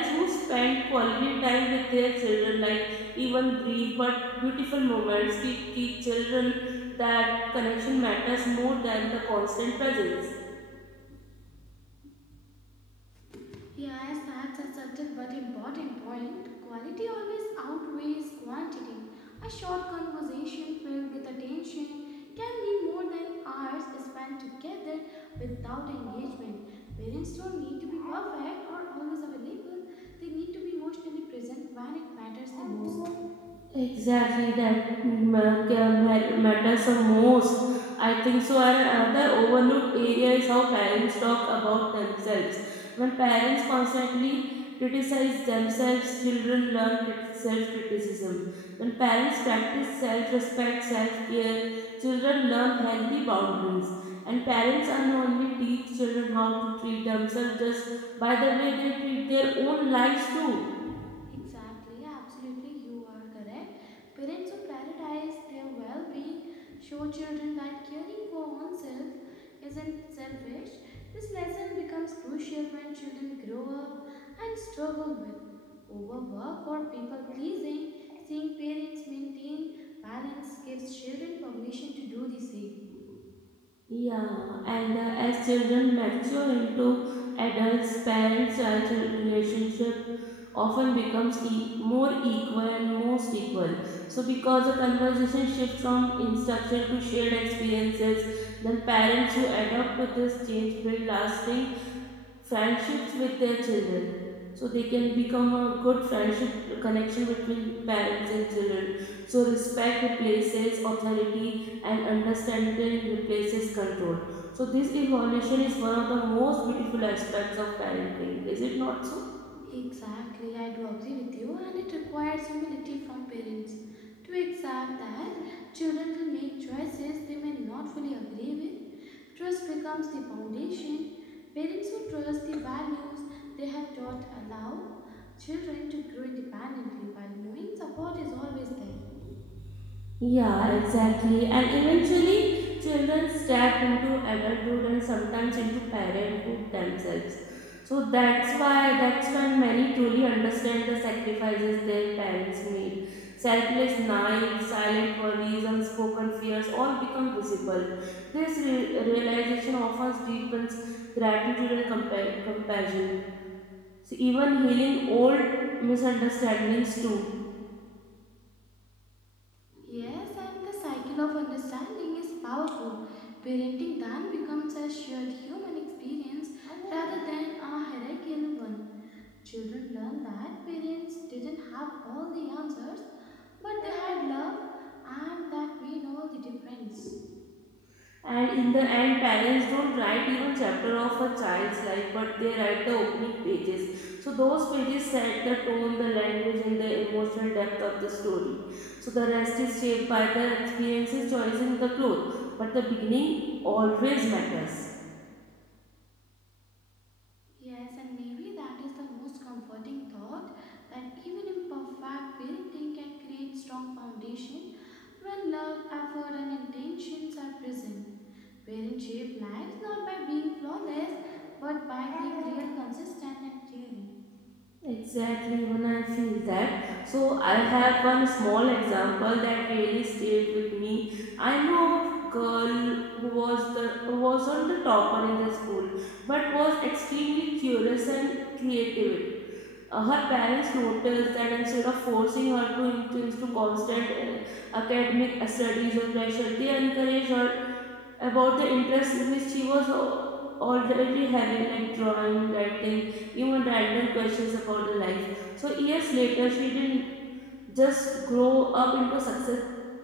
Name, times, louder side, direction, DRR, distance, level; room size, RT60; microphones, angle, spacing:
voice 1, 0.0-10.2 26.9-27.1 33.7-34.8 35.0-47.2 47.4-60.6 61.0-61.1 61.3-61.4 66.7-66.8 83.9-101.9 102.5-104.1 104.6-119.2 139.7-163.1 164.1-165.5 165.8-167.3 188.2-203.3 203.6-204.7 224.8-239.2 239.5-247.8 248.2-250.2 250.6-257.0 257.7-259.6, right 1 dB, 20° right, -3 dB, 0.5 m, -27 dB
voice 2, 13.2-33.1 61.3-75.6 75.9-83.2 119.5-139.3 169.7-187.4 207.6-218.0 218.3-224.1, left 1 dB, 5° left, -5 dB, 1.1 m, -37 dB
12.0 x 7.2 x 3.2 m, 2.2 s
head